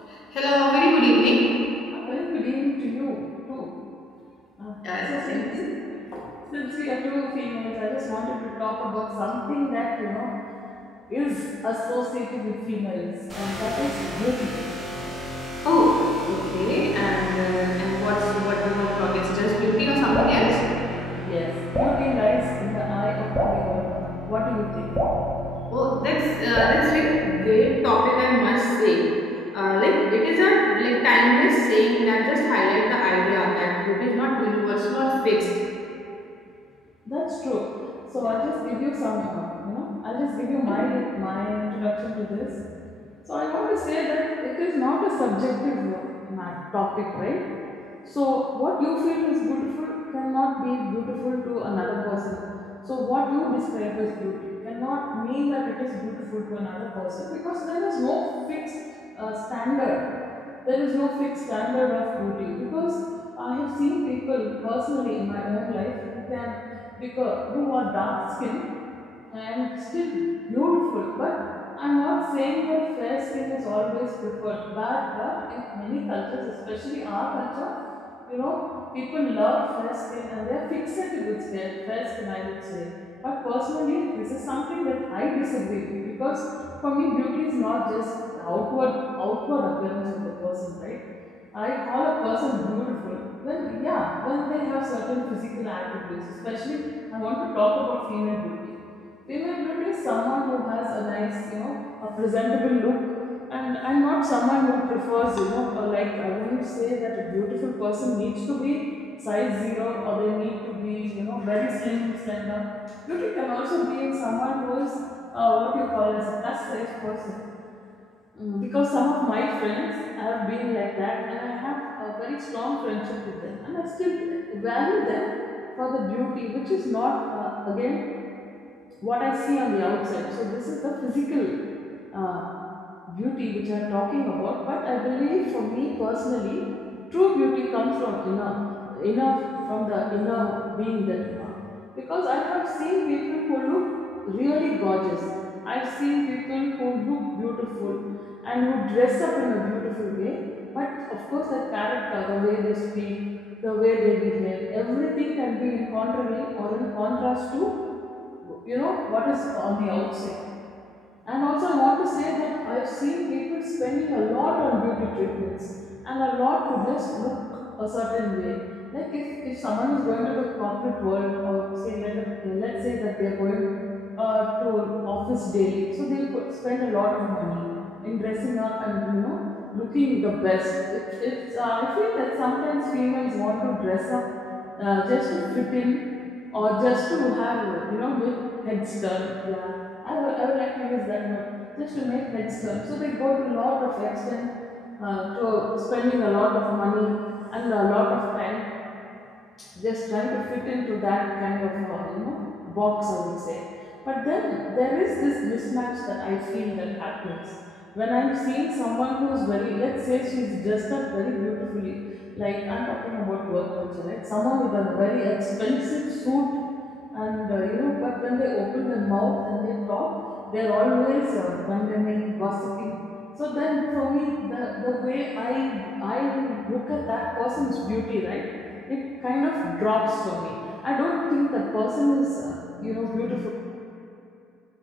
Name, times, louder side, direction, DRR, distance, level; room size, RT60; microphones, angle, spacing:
voice 1, 0.1-1.4 4.8-5.6 6.1-6.3 15.6-15.9 16.3-20.6 25.7-29.1 29.5-35.5 38.2-38.3 40.6-40.8, left 1 dB, 55° left, -4 dB, 0.9 m, -21 dB
voice 2, 1.9-3.7 4.6-4.8 5.1-5.5 6.5-10.4 11.1-13.1 13.3-14.6 21.2-25.0 37.1-37.7 38.1-42.7 43.3-47.4 48.1-52.4 52.9-58.8 59.1-60.0 60.6-63.0 63.4-66.6 67.0-68.7 69.3-71.4 71.8-77.8 78.3-82.9 83.2-86.5 86.8-91.0 91.5-98.7 99.3-103.1 103.5-108.9 109.2-112.7 113.1-115.0 115.3-117.4 118.4-125.3 125.8-128.1 129.0-131.6 132.1-132.5 133.1-138.6 138.9-141.6 142.0-143.9 144.3-145.3 145.6-148.0 148.4-150.4 150.7-153.2 153.6-157.8 158.4-160.4 161.3-165.7 166.0-168.6 168.9-173.7 174.2-177.7 178.0-179.5 179.7-184.3 184.8-186.0 186.5-191.5 191.8-194.6 195.0-197.2 197.5-198.7 199.6-202.4 202.7-203.7 204.1-207.5 207.9-212.0 212.3-216.6 217.1-220.2 220.5-223.0 223.4-228.5 228.9-233.5, left 2 dB, 30° left, -2 dB, 0.3 m, -26 dB
sound 1, 13.3-27.6, left 1 dB, 20° right, 1.4 m, -34 dB
Drip, 20.1-20.4 21.7-22.0 23.3-23.6 24.9-25.2 26.5-26.8, equal, ahead, 1.0 m, -23 dB
4.0 x 2.8 x 4.0 m, 2.6 s
figure-of-eight pair, 50°, 0 cm